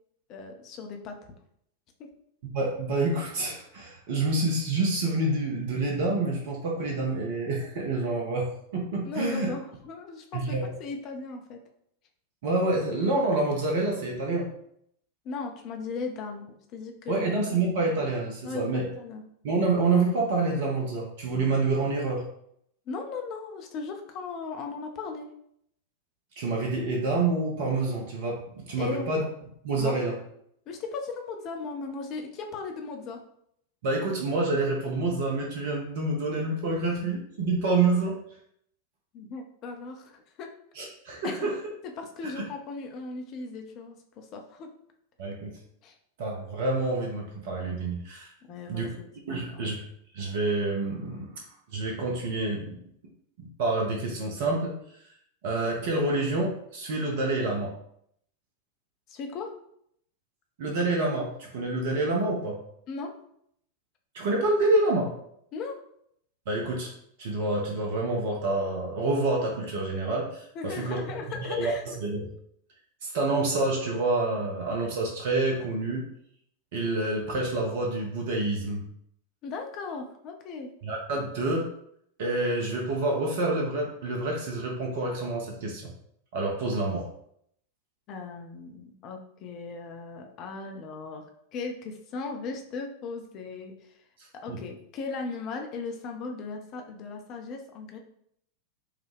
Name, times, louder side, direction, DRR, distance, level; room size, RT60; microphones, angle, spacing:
voice 1, 0.3-1.2 2.0-2.1 9.0-11.6 15.2-17.3 18.4-18.6 18.9-19.2 22.9-25.3 28.8-29.1 29.8-30.0 30.7-33.2 39.1-40.5 41.2-41.5 41.8-44.7 45.8-46.0 48.5-49.7 59.1-59.5 62.9-63.1 65.5-65.8 70.5-71.8 79.4-80.7 86.6-86.7 88.1-91.3 91.5-94.0 94.4-98.0, left 4 dB, 35° left, 3 dB, 0.7 m, -37 dB
voice 2, 2.5-9.5 10.3-10.7 12.4-14.5 17.1-18.9 19.4-22.3 26.4-29.2 29.6-30.1 33.8-38.1 40.8-41.5 42.4-42.5 45.2-45.5 46.2-48.3 48.7-48.9 49.3-49.8 50.1-51.4 51.7-52.8 53.4-55.0 55.4-57.7 60.6-62.6 64.1-65.1 66.5-66.9 67.2-71.0 71.3-72.3 73.0-76.0 76.7-78.8 80.8-81.6 82.2-85.9 86.3-87.1 94.5-94.6, right 2 dB, 55° right, -1 dB, 0.8 m, -27 dB
4.8 x 2.3 x 3.4 m, 0.70 s
figure-of-eight pair, 90°, 0 cm